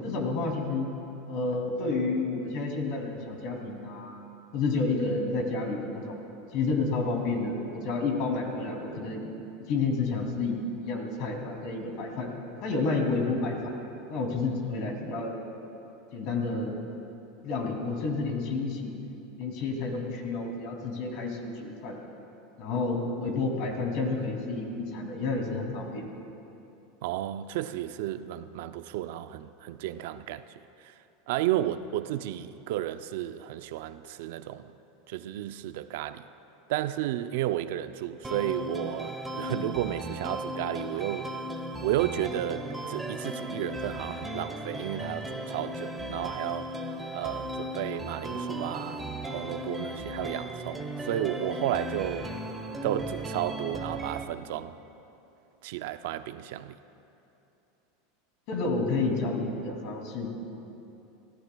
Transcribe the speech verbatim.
这种的话，其实呃，对于我们现在现在的小家庭啊，或是只有一个人在家里的那种，其实真的超方便的。我只要一包买回来，我可能今天只想吃一样的菜饭跟一个白饭，它有卖一微波白饭，那我其实回来只要简单的料理，我甚至连清洗、连切菜都不需要，只要直接开始煮饭，然后微波白饭，这样就可以是一餐了，一样也是很方便。哦，确实也是蛮蛮不错，然后很很健康的感觉啊。因为我我自己个人是很喜欢吃那种就是日式的咖喱，但是因为我一个人住，所以我如果每次想要煮咖喱，我又我又觉得这一次煮一人份好像很浪费，因为它要煮超久，然后还要呃准备马铃薯啊、红萝卜那些，还有洋葱，所以我我后来就都有煮超多，然后把它分装起来放在冰箱里。这个我可以教你一个方式，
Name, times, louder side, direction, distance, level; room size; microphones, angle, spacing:
voice 1, 0.0-0.9 1.3-4.2 4.5-6.2 6.5-9.3 9.7-12.3 12.6-13.7 14.1-15.3 16.1-16.7 17.4-18.9 19.3-22.0 22.6-26.1 58.5-60.3, left 3 dB, 50° left, 2.8 m, -30 dB
voice 2, 27.0-30.4 30.8-30.9 31.3-34.7 35.1-36.2 36.7-41.3 41.8-46.7 47.1-52.3 52.8-54.8 55.6-56.8, right 13 dB, 70° right, 0.5 m, -32 dB
sound 1, 38.2-54.2, right 1 dB, 10° right, 0.9 m, -36 dB
26.0 x 16.5 x 2.3 m
supercardioid pair, 150°, 0 cm